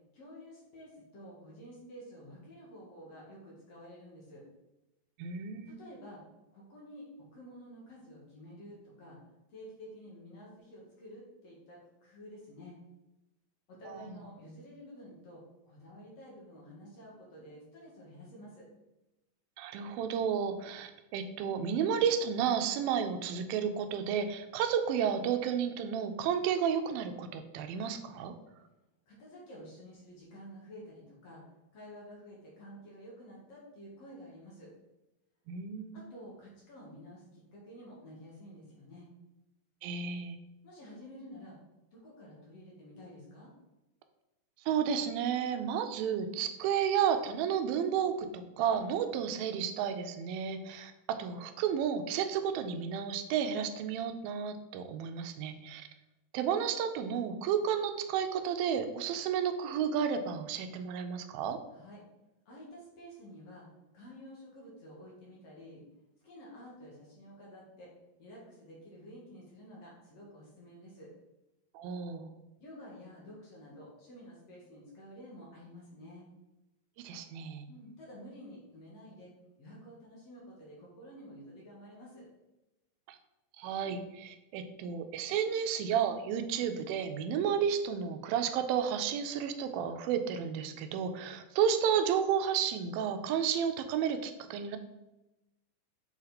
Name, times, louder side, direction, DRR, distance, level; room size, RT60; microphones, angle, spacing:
voice 1, 0.1-4.4 5.7-6.2 6.5-9.2 9.5-12.8 13.7-18.7 29.1-31.4 31.7-34.7 35.9-39.1 40.6-41.6 41.9-43.5 61.7-62.0 62.5-63.7 63.9-65.8 66.2-67.9 68.2-71.1 72.6-76.3 77.7-79.3 79.6-82.3, equal, 55° left, -4 dB, 2.4 m, -50 dB
voice 2, 5.2-5.8 13.9-14.1 19.6-28.3 35.5-36.0 39.8-40.4 44.7-55.9 56.3-61.6 71.7-72.3 77.0-77.7 83.1-83.2 83.6-94.8, right 8 dB, 90° right, 8 dB, 2.4 m, -32 dB
6.9 x 4.2 x 4.0 m, 0.96 s
omnidirectional pair, 4.1 m